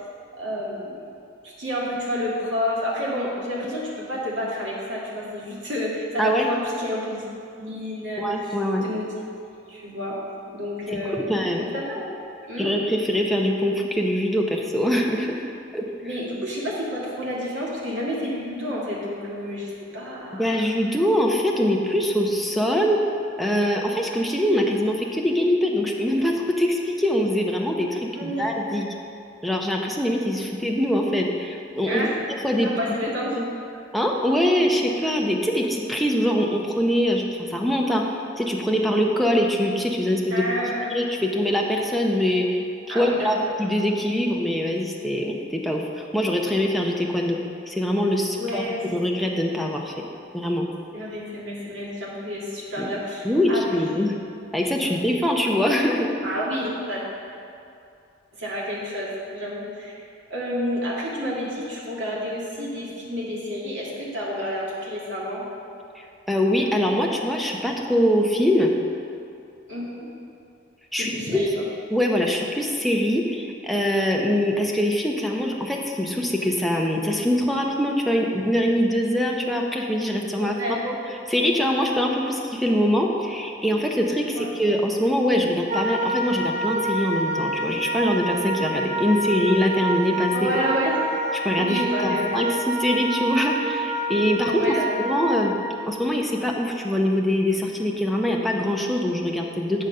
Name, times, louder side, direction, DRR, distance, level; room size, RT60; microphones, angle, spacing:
voice 1, 0.4-1.1 1.4-7.2 7.6-8.2 8.8-9.0 9.7-10.2 10.5-12.0 12.5-12.7 16.0-20.6 28.1-28.8 31.9-32.2 32.6-33.3 40.3-41.0 42.9-43.5 48.4-48.8 50.9-53.6 54.0-54.1 54.8-54.9 56.2-57.0 58.4-60.0 60.3-65.4 69.7-70.1 71.0-71.6 80.4-80.8 84.2-84.5 90.3-91.0 91.6-92.3 94.4-94.9, equal, 85° right, -5 dB, 2.0 m, -29 dB
voice 2, 6.2-6.5 8.2-8.8 10.9-11.7 12.6-15.4 15.7-15.8 20.3-23.0 23.4-28.8 29.4-32.1 32.4-32.7 33.4-33.5 33.9-38.0 38.4-42.6 42.9-48.6 48.9-49.9 50.3-50.7 52.8-52.9 53.2-54.1 54.5-56.4 66.0-68.7 70.9-71.4 71.9-80.6 80.8-81.0 81.3-90.5 91.4-95.6 95.9-99.9, equal, ahead, -1 dB, 0.7 m, -23 dB
Wind instrument woodwind instrument, 85.7-95.6, right 1 dB, 40° right, 0.8 m, -27 dB
8.7 x 3.9 x 6.7 m, 2.5 s
head